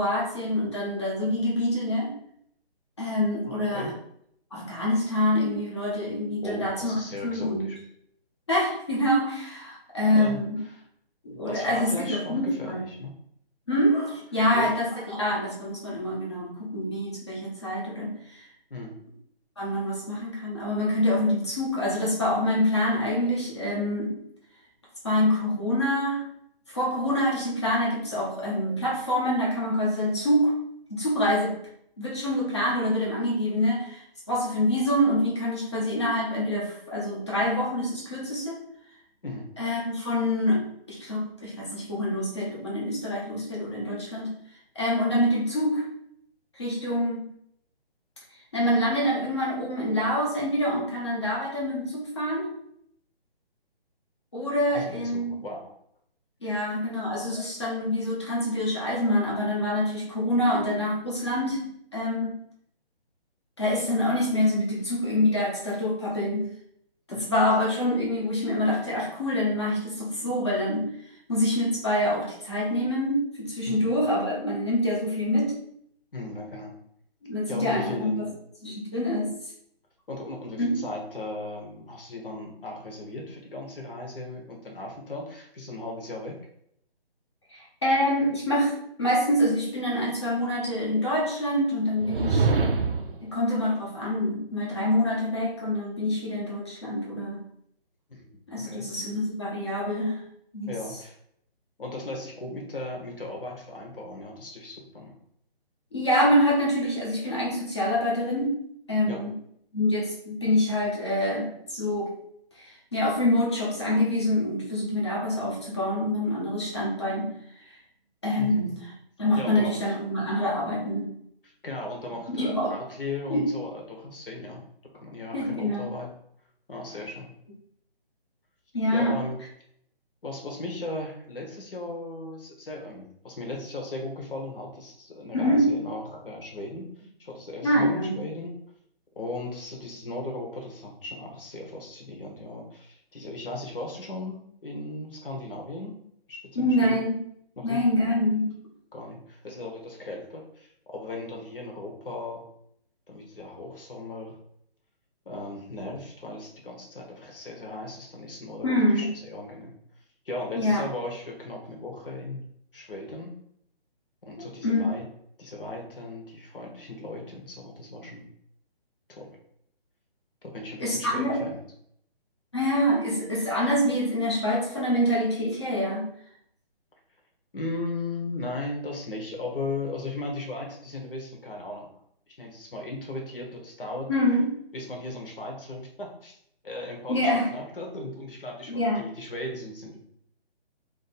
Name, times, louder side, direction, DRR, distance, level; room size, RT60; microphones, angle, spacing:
voice 1, 0.0-2.1 3.0-3.9 4.5-7.0 7.2-7.7 8.5-10.6 11.2-12.8 13.7-18.5 19.6-24.2 25.0-26.3 26.7-30.6 30.9-31.5 32.0-38.6 39.6-44.3 44.7-45.9 46.6-47.2 48.5-52.5 54.3-55.3 56.4-61.6 61.9-62.4 63.6-66.5 67.1-70.9 71.3-75.5 77.2-78.3 78.6-79.3 80.6-80.8 87.8-92.5 93.2-97.4 98.5-100.2 100.5-100.8 105.9-108.5 108.9-109.3 109.7-112.2 112.6-117.3 118.2-118.8 119.2-121.1 122.4-122.7 123.3-123.5 125.3-125.9 128.7-129.2 135.3-135.7 137.6-138.2 146.5-147.2 147.6-148.5 158.6-159.1 160.6-160.8 164.4-164.9 170.8-171.4 172.5-176.1 184.1-184.5 187.1-187.5 188.7-189.0, left 1 dB, 30° left, -5 dB, 0.9 m, -26 dB
voice 2, 3.4-3.9 6.4-7.8 10.1-10.8 11.5-13.1 14.5-14.7 18.7-19.0 39.2-39.5 54.7-55.7 56.4-56.7 67.1-67.2 73.7-73.9 76.1-76.7 77.5-78.2 80.1-86.4 98.1-98.3 98.7-98.9 100.7-101.2 101.8-105.1 109.1-109.3 118.4-118.7 119.3-119.9 121.4-124.6 124.9-126.1 126.7-127.3 128.9-129.4 130.2-136.9 137.2-138.5 139.1-146.0 146.3-147.0 147.6-148.1 148.9-152.5 153.1-154.4 155.2-159.7 160.2-162.5 162.7-163.3 164.2-165.0 165.4-168.3 169.1-169.4 170.4-171.6 177.5-181.9 182.3-184.1 184.7-186.4 186.6-190.0, left 2 dB, 60° left, 0 dB, 1.2 m, -37 dB
sound 1, 92.0-93.2, right 4 dB, 65° right, 0.5 m, -24 dB
2.8 x 2.8 x 4.1 m, 0.70 s
hypercardioid pair, 175°, 31 cm